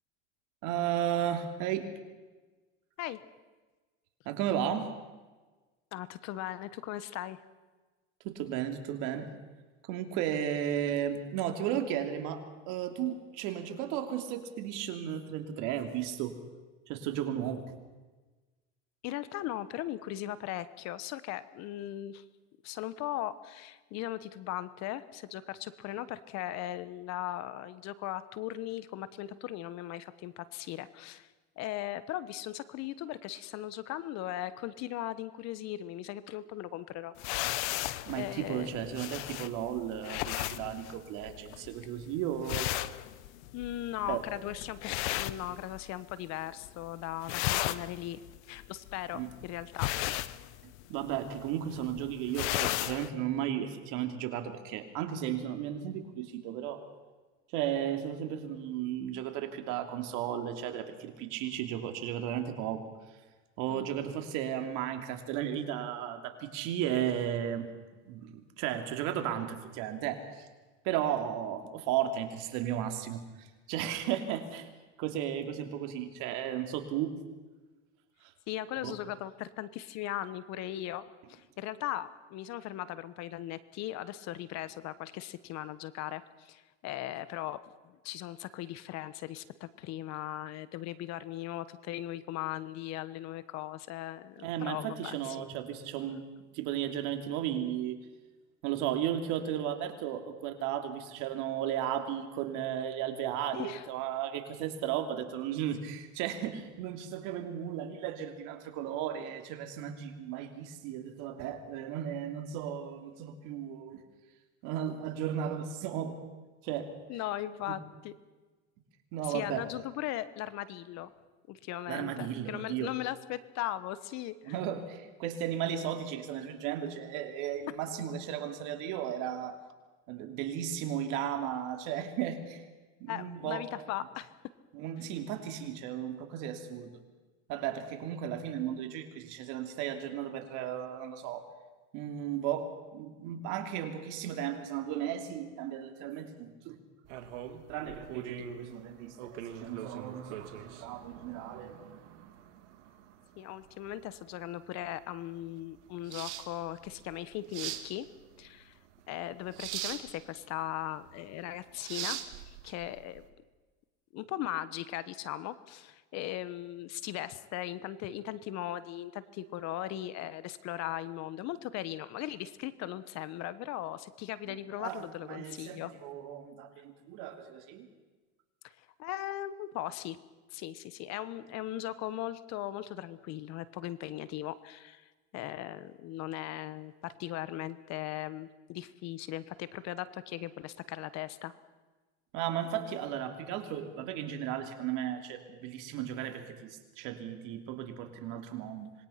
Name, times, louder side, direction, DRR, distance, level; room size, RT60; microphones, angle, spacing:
voice 1, 0.6-1.9 4.2-4.9 8.2-9.3 9.8-16.4 16.9-17.7 38.1-42.7 44.1-44.2 49.1-49.3 50.9-56.8 57.5-62.9 63.6-67.7 68.0-70.5 70.8-74.7 75.0-77.2 78.2-78.3 78.8-78.9 94.4-96.2 96.5-98.0 98.6-114.0 114.6-116.2 116.6-116.9 119.1-119.6 121.9-122.9 124.4-129.6 130.1-132.6 133.0-133.6 134.7-137.0 137.5-141.4 141.9-146.8 147.7-151.7 174.8-177.9 192.3-198.9, right 10 dB, 60° right, 5 dB, 3.0 m, -35 dB
voice 2, 5.9-7.4 19.0-22.2 22.6-31.3 31.6-37.1 37.6-37.8 38.1-39.0 43.5-48.2 48.5-49.9 63.7-63.9 78.5-95.4 103.5-103.9 117.1-118.1 119.2-121.1 121.5-124.5 133.1-134.3 148.4-148.5 153.4-158.1 158.4-158.8 159.1-163.2 164.1-175.9 178.6-178.7 179.0-180.2 180.5-191.6, left 14 dB, 50° left, 16 dB, 1.2 m, -38 dB
sound 1, 37.2-46.1 46.4-46.9 47.1-53.1, left 17 dB, 70° left, 1.0 m, -35 dB
sound 2, 147.0-163.2, right 11 dB, 80° right, 2.2 m, -43 dB
26.0 x 21.0 x 5.8 m, 1.2 s
supercardioid pair, 120°, 35 cm